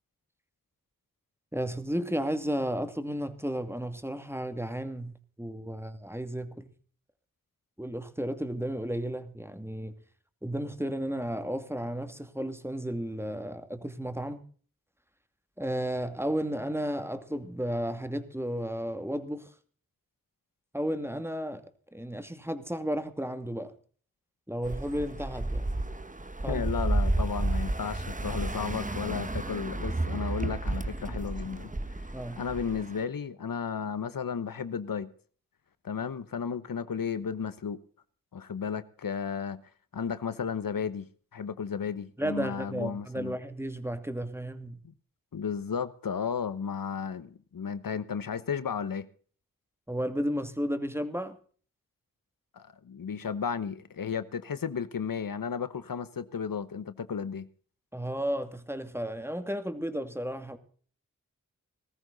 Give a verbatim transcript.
يا صديقي، عايز أطلب منك طلب. أنا بصراحة جعان وعايز آكل، والاختيارات اللي قدامي قليلة يعني. قدامي اختيار إن أنا أوفر على نفسي خالص وأنزل آه، آكل في مطعم، آه، أو إن أنا أطلب آه، حاجات آه، وأطبخ، أو إن أنا يعني أشوف حد صاحبي أروح أكل عنده بقى، لو الحلول انتهت يعني. لا اتفضل. لا طبعا ما ينفعش تروح لصاحبك ولا تاكل. بص انا اقول لك على فكره حلوه جدا. اه. انا بالنسبه لي انا مثلا بحب الدايت. تمام، فانا ممكن اكل ايه؟ بيض مسلوق. واخد بالك؟ آه عندك مثلا زبادي، بحب اكل زبادي لا، ده مع جوه غدا غدا مثلا. الواحد يشبع كده، فاهم؟ بالظبط اه مع ما انت انت مش عايز تشبع ولا ايه؟ هو البيض المسلوق ده بيشبع؟ بيشبعني. هي بتتحسب بالكميه، يعني انا باكل خمس ست بيضات، انت بتاكل قد ايه؟ اه، تختلف فعلا يعني. أنا ممكن آكل بيضة بصراحة.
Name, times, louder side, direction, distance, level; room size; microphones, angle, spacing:
voice 1, 1.5-6.7 7.8-10.0 10.4-14.4 15.6-19.5 20.7-21.7 21.9-23.7 24.5-25.7 26.4-26.7 27.0-27.1 32.1-32.4 42.2-44.8 49.9-51.4 57.9-60.6, equal, 5° right, 2.4 m, -33 dB
sound 1, 24.6-33.0, right 2 dB, 25° right, 1.5 m, -32 dB
voice 2, 26.5-31.7 32.4-35.1 35.8-37.8 38.3-39.6 39.9-43.4 45.3-49.1 52.5-57.5, left 6 dB, 80° left, 1.1 m, -34 dB
20.0 x 14.0 x 4.1 m
cardioid pair, 50°, 34 cm